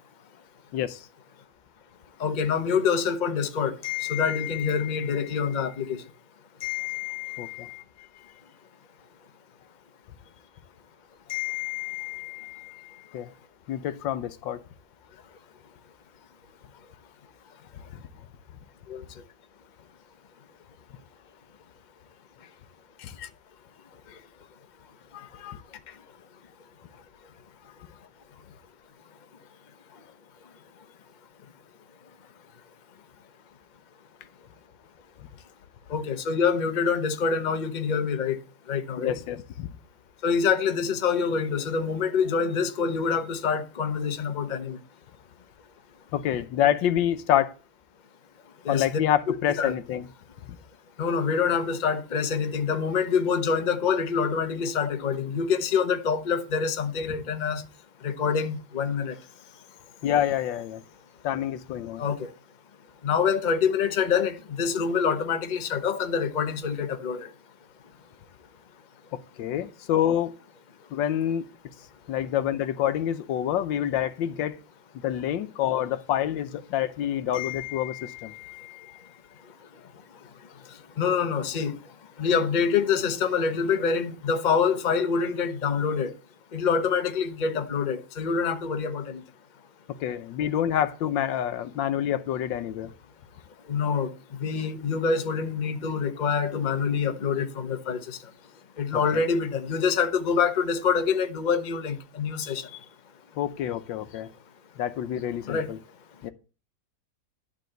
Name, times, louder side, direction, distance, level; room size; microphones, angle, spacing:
voice 1, 0.7-1.1 7.4-7.7 13.1-13.3 13.7-14.6 17.9-18.0 39.0-39.7 46.1-47.5 48.7-50.1 50.5-50.6 60.0-60.8 61.2-62.1 69.1-70.3 70.9-71.4 72.1-74.6 75.0-78.3 90.0-92.9 99.1-99.2 103.4-104.3 104.8-105.8 106.2-106.3, left 10 dB, 90° left, 1.5 m, -27 dB
voice 2, 2.2-6.0 6.6-7.8 11.3-12.5 18.9-19.0 25.1-25.5 35.9-38.4 38.7-39.2 40.2-44.8 48.6-49.0 49.3-49.7 51.0-57.6 58.0-59.1 60.0-60.1 62.0-62.3 63.0-67.3 77.3-78.2 81.0-81.7 82.2-86.1 86.5-89.2 93.7-94.1 94.4-98.2 98.8-102.7 105.5-105.7, left 6 dB, 35° left, 0.8 m, -26 dB
11.5 x 4.1 x 7.8 m
omnidirectional pair, 1.9 m